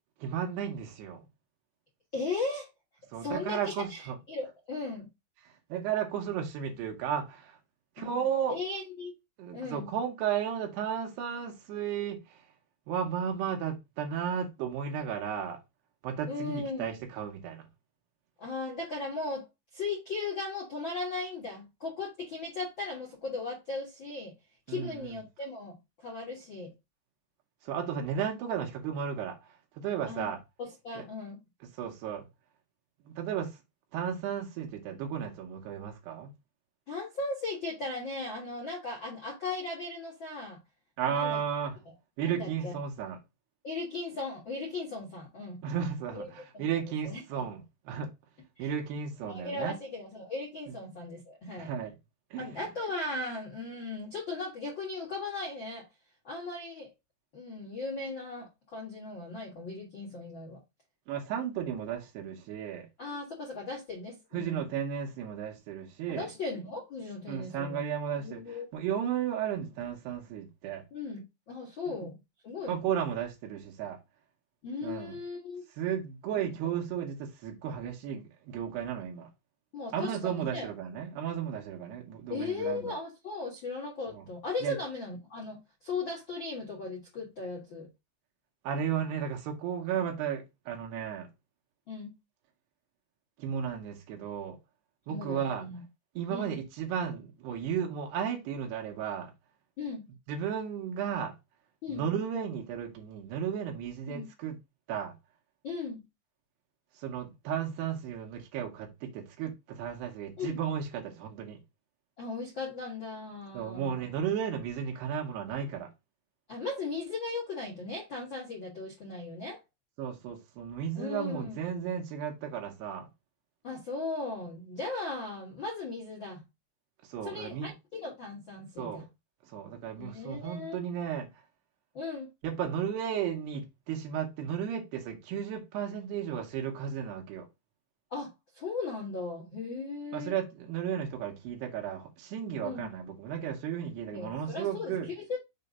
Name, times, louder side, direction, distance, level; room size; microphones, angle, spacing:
voice 1, 0.2-1.2 3.1-4.2 5.7-7.6 8.0-8.6 9.4-12.4 12.9-15.6 16.0-17.7 24.7-25.2 27.6-29.4 29.8-30.4 31.0-31.1 31.8-32.2 33.1-33.5 33.9-36.3 41.0-41.8 42.2-43.2 45.6-48.1 48.6-49.7 51.6-51.9 52.3-52.5 61.1-62.9 64.3-66.3 67.3-70.8 72.0-72.1 72.7-74.0 74.8-75.1 75.7-79.3 79.9-82.9 84.1-84.3 84.6-84.8 88.6-91.3 93.4-94.6 95.1-95.7 96.2-99.3 100.3-101.3 101.9-104.6 104.9-105.1 107.0-111.6 113.5-115.9 120.0-123.1 127.1-127.7 128.8-129.1 129.5-131.3 132.4-137.5 140.1-145.1, right 8 dB, 75° right, 2.8 m, -34 dB
voice 2, 2.1-2.7 3.2-5.1 8.0-9.1 9.5-9.9 16.3-16.9 18.4-19.4 19.7-24.3 24.7-26.7 30.0-30.3 30.6-31.4 36.9-40.6 41.1-41.4 42.2-42.8 43.6-45.6 46.1-46.3 46.5-47.2 48.6-48.7 49.2-51.7 52.4-55.8 56.2-56.9 57.3-60.6 63.0-64.6 66.1-67.8 68.2-68.7 70.9-72.2 72.4-72.9 74.6-75.6 79.7-80.7 82.3-87.9 91.9-92.1 95.1-95.8 96.3-96.6 99.8-100.0 101.8-102.1 104.1-104.3 105.6-106.0 110.4-110.6 112.2-114.1 116.5-119.6 120.9-121.6 123.6-126.4 127.2-129.0 129.9-130.8 131.9-132.3 138.1-140.3 142.6-142.9 144.1-145.4, left 3 dB, 80° left, 1.0 m, -37 dB
6.7 x 2.7 x 5.2 m
omnidirectional pair, 5.2 m